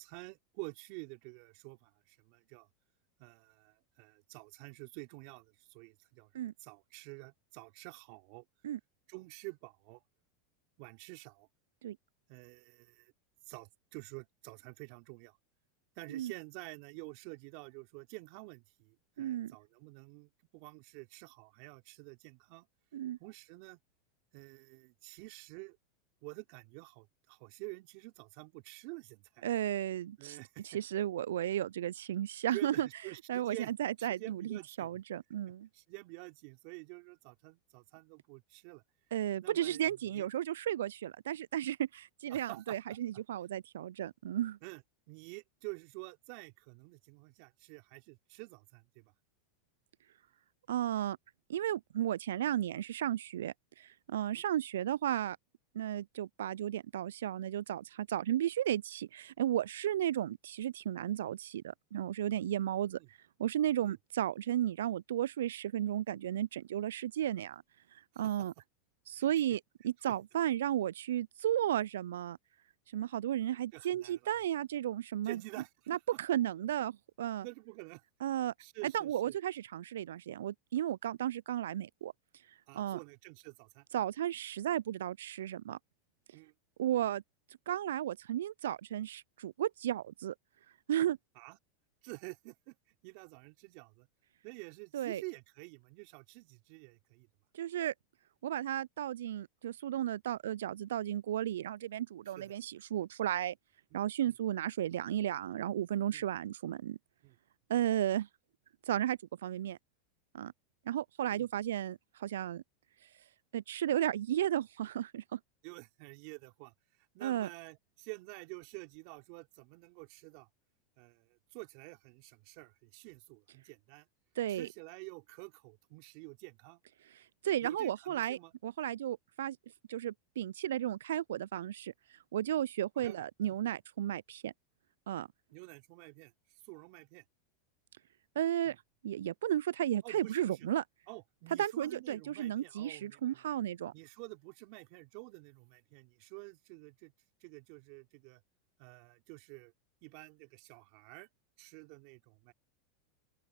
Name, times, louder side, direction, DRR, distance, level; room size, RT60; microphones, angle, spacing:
voice 1, 0.0-2.7 3.2-8.4 9.1-10.0 10.8-11.5 12.3-13.1 13.5-15.4 16.0-22.7 23.2-23.8 24.3-25.8 26.2-29.5 30.2-30.7 32.5-33.7 34.0-34.9 35.7-38.8 39.4-40.3 42.3-43.0 44.6-49.1 54.3-54.4 63.0-63.1 63.8-64.0 68.1-68.5 69.2-69.3 73.7-74.4 75.2-75.7 76.1-76.2 77.4-78.0 78.6-79.4 82.7-83.9 86.3-86.5 91.3-91.6 92.0-94.1 94.4-97.3 102.3-102.6 103.9-104.3 106.1-106.2 107.2-107.4 107.7-107.9 111.3-111.5 115.6-116.7 117.1-120.5 121.0-124.1 124.5-126.8 127.6-128.5 133.0-133.2 135.5-137.2 138.6-138.8 140.0-140.7 141.1-143.6 143.9-147.1 147.4-148.4 148.8-149.7 150.0-151.3 151.6-152.5, right 30 dB, 60° right, 3.1 m, -49 dB
voice 2, 19.2-19.5 22.9-23.2 29.4-30.4 30.7-32.9 33.3-35.7 39.1-44.6 50.7-51.2 51.5-55.4 55.7-63.0 63.4-67.6 68.2-68.5 69.1-72.4 72.9-75.4 75.9-77.5 78.2-78.5 78.8-82.1 82.7-83.0 83.9-85.8 86.8-87.2 87.7-90.3 90.9-91.2 94.9-95.2 97.5-97.9 98.4-103.5 103.9-107.0 107.7-108.3 108.9-109.8 110.3-110.5 110.9-112.6 113.5-115.4 117.2-117.5 124.4-124.7 127.4-129.6 129.9-131.9 132.3-134.5 135.1-135.3 138.4-138.8 139.0-140.8 141.6-143.9, right 11 dB, 80° right, 0.3 m, -34 dB
open air
hypercardioid pair, 100°, 0 cm